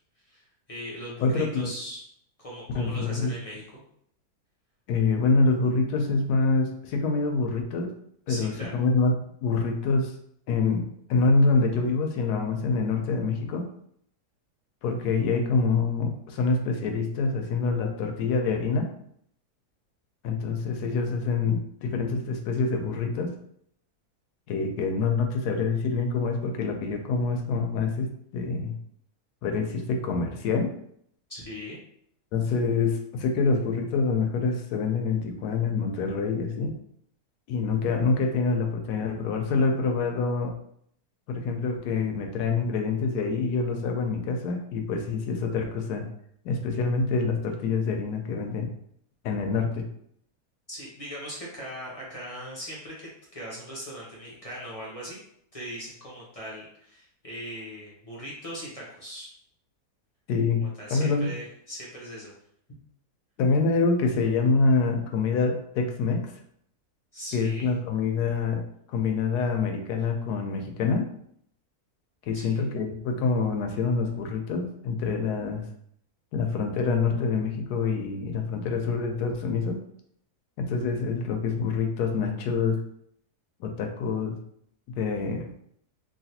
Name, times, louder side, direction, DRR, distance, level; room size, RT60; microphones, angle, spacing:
voice 1, 0.2-2.0 2.4-3.8 8.3-8.7 31.3-31.8 50.7-55.2 55.5-59.3 60.8-62.3 67.1-67.7 72.3-72.7, equal, 40° left, -6 dB, 0.5 m, -40 dB
voice 2, 1.2-1.7 2.7-3.3 4.9-7.9 8.3-9.1 9.4-10.1 10.5-13.6 14.8-18.9 20.2-23.3 24.5-28.7 29.4-30.7 32.3-36.7 37.5-40.5 41.3-46.0 46.4-48.7 49.2-49.8 60.3-60.6 60.9-61.3 63.4-66.3 67.3-68.6 68.9-71.1 72.2-75.6 76.3-79.8 80.6-82.8 83.6-84.4 85.0-85.5, left 4 dB, 85° left, 4 dB, 1.1 m, -26 dB
3.1 x 2.6 x 2.8 m, 0.68 s
omnidirectional pair, 1.7 m